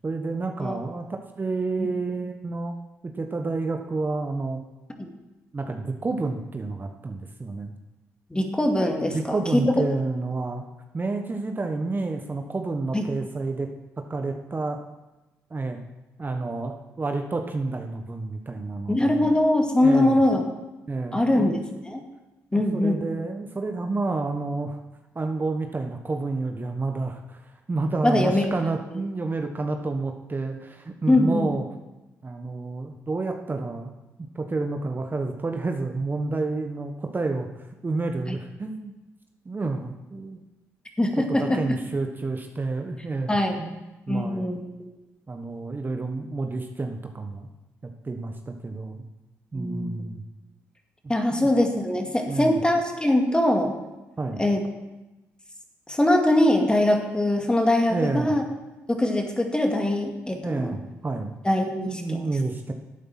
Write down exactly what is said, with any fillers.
それでなんかえー私の受けた大学は、あの、なんか理古文っていうのがあったんですよね。理古文です理古か？聞いたこと。文っていうのは、明治時代にその古文のはい。体裁で書かれた、えーあの、割と近代の文みたいなのなるほど、そで、んなものがえーえあるんですね。うんうーそれん。で、それがまあ、あの、暗号みたいな古文よりはまだ、まだまだ読める。マシかな、うん読めるかなと思って、うんうんうん。もう、あの、どうやったら解けるのか分からず、とりあえず問題の答えを埋める、はい。うん、ことだけに集中して、ええはい。うんうまん。あ、あの、いろいろ模擬試験とかもやっていましたけど、ううんん、いや、そうですよね。セ、センターええ試験と、はい。えーその後に大学、その大学がええ独自で作ってる大、えっええと、はい。第二試験です。にして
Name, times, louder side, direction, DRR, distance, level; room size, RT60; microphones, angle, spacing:
voice 1, 0.0-1.1 1.4-2.7 3.1-4.6 5.5-7.7 9.1-10.7 10.9-13.7 14.1-14.8 15.5-15.8 16.2-19.2 19.8-20.2 20.9-21.5 22.5-24.8 25.1-27.4 27.7-31.6 32.2-33.9 34.3-38.9 39.4-40.4 41.3-43.8 44.1-44.5 45.3-47.5 48.0-49.0 49.5-50.2 51.3-51.5 52.3-52.6 54.2-54.4 57.9-58.3 60.4-61.4 61.7-62.7, right 3 dB, 30° right, 5 dB, 1.2 m, -29 dB
voice 2, 8.3-9.7 12.9-13.1 18.9-20.5 21.1-22.0 22.5-23.0 28.0-28.5 31.1-31.5 41.0-41.8 43.3-43.6 44.1-44.9 49.5-50.0 51.1-53.8 54.4-54.6 55.9-58.4 58.9-60.8 61.4-62.2, left 1 dB, 15° left, 3 dB, 2.1 m, -22 dB
11.5 x 8.5 x 6.0 m, 1.0 s
supercardioid pair, 50°, 6 cm